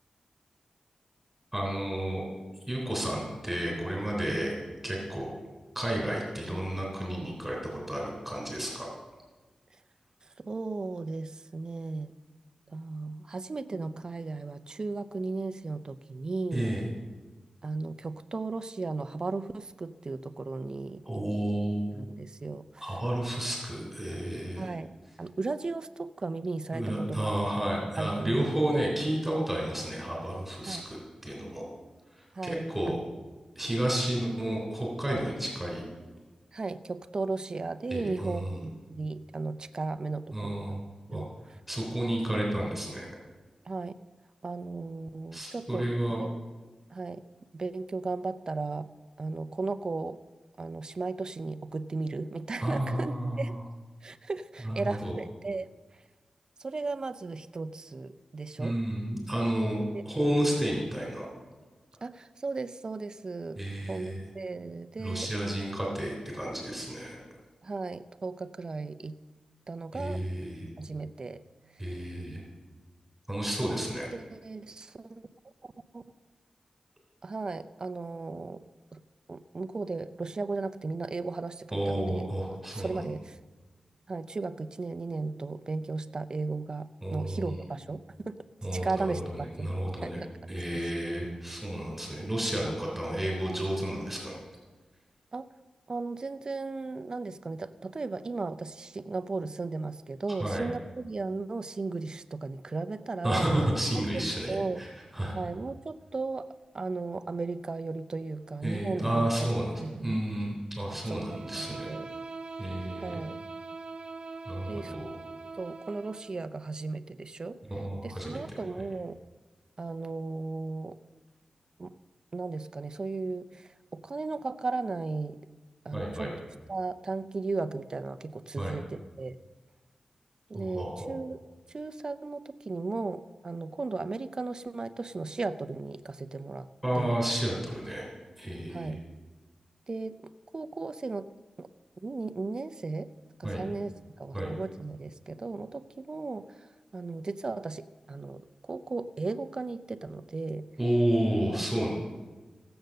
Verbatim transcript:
あの、ゆうこさんってこれまで結構海外っていろんな国に行かれたことある感じですか？そうですね。あ、初めての海外は中学にねん生の時に、ええ。あの極東ロシアのハバロフスクっていうところに行っおー、たんですよ。ハバルフスク。えはい。あのウラジオストックは耳にさえ、裏、れたことがああ、はい。あ、両方ね、聞いたことありますね。ハバルフはい。スクっていうのも。はい。あ、結構、東の北海道に近い。はい。極東ロシアでえー、日本にあの近めのとうん、ころなんですあ、よ。そこに行かれたんですね。はい。あのーちょっそれとは、はい、勉強頑張ったら、あの、この子を、あの、姉妹都市に送ってみるみたいな感じで ああ、なる選ほばれど。て、それがまず一つでしょ。うん、あの、で、ホームステイみたいな。あ、そうです、そうです。ホームスえテイロシアで、人家庭って感じですね。はい、とおかくらい行ったのがえ初めて。ー、えー、楽しそうですね。で、その、はい、あの、向こうでロシア語じゃなくてみんな英語を話してくれたので、ああ、そうなんだ。それまで、はい、中学いちねん、にねんと勉強した英語がおの披露の場ー、所、あー、なるほどね。力試しの場所なるほどね。みたいな感じでした。えー、そうなんですね。ロシアの方は英語上手なんですかね。あ、あの全然なんですかね。た、例えば今私シンガポール住んでますけど、シンガポリアンのシングリッシュとかに比べたら、はい。シングリッもうちょっシュね。と、はい、もうちょっとあのアメリカ寄りというか、日えー、ああ、本で習うそうなんです。う感じの、ん、あ、そうなそんなんですね。感じで、えはい。ー、なるで、そほそう、このロシアが初めてでしょ。ど。あで、あ、初めて。その後も、あのーんなんですかね、そういうお金のかからない、あの、はいはい。ちょっとした短期留学みたいなのは結構はい。続いてて、で、中、あ中さんの時にも、あの、今度アメリカの姉妹都市のシアトルに行かせてもらっあ、ああ、て、シアトルね。はい。えで、高校生のににねん生かー、はい。さんねん生かははい。覚えてないですけど、の時も、あの、実は私、あの、高校英語科に行ってたので、あおー、そう。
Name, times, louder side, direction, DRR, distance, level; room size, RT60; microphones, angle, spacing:
voice 1, 1.5-2.3 2.7-4.6 4.8-5.3 5.7-8.9 16.5-16.9 21.0-21.9 22.8-24.7 26.7-31.0 31.2-31.7 32.1-33.0 33.5-35.9 37.9-38.6 40.3-40.8 41.1-41.2 41.7-43.1 45.3-46.2 52.6-53.5 54.6-55.1 58.6-61.3 63.6-64.2 65.0-67.2 69.9-70.7 71.8-72.4 73.3-74.1 81.7-83.0 87.0-87.6 88.6-90.2 90.5-94.4 100.4-100.7 103.2-104.9 105.1-105.4 108.6-111.9 112.6-113.2 114.4-115.1 117.7-118.4 125.9-126.3 128.6-128.7 130.5-131.1 136.8-138.1 138.4-138.9 143.4-143.6 144.3-144.5 150.8-151.9, right 1 dB, 10° right, -2 dB, 3.4 m, -31 dB
voice 2, 10.2-12.2 12.7-16.7 17.6-21.3 21.9-22.9 24.6-24.9 25.2-27.3 28.0-28.9 30.6-30.8 32.3-33.0 36.5-40.8 41.1-41.3 43.7-43.9 44.4-45.9 46.2-46.3 46.9-47.2 47.5-48.9 49.2-50.2 50.6-53.6 54.0-56.0 56.6-58.8 59.9-60.1 62.0-63.6 63.9-65.3 67.6-69.2 69.7-70.2 70.8-71.4 71.8-72.0 74.1-75.2 75.9-76.0 77.2-78.6 78.9-79.0 79.3-82.3 82.7-83.4 84.1-88.4 88.7-89.8 90.0-90.9 95.3-95.5 95.9-103.5 104.1-104.8 105.3-106.5 106.7-109.5 109.8-110.2 110.9-112.1 113.0-113.4 114.7-115.0 115.6-117.6 118.0-119.2 119.8-121.0 121.8-121.9 122.3-125.4 125.8-129.4 130.5-131.4 131.7-136.7 137.0-137.2 138.7-139.0 139.9-141.3 141.6-141.7 142.0-143.1 143.4-143.9 144.2-150.7, right 3 dB, 40° right, 12 dB, 0.5 m, -36 dB
Bowed string instrument, 111.2-116.4, right 3 dB, 55° right, 1.0 m, -42 dB
16.0 x 7.9 x 6.5 m, 1.3 s
wide cardioid pair, 110°, 2 cm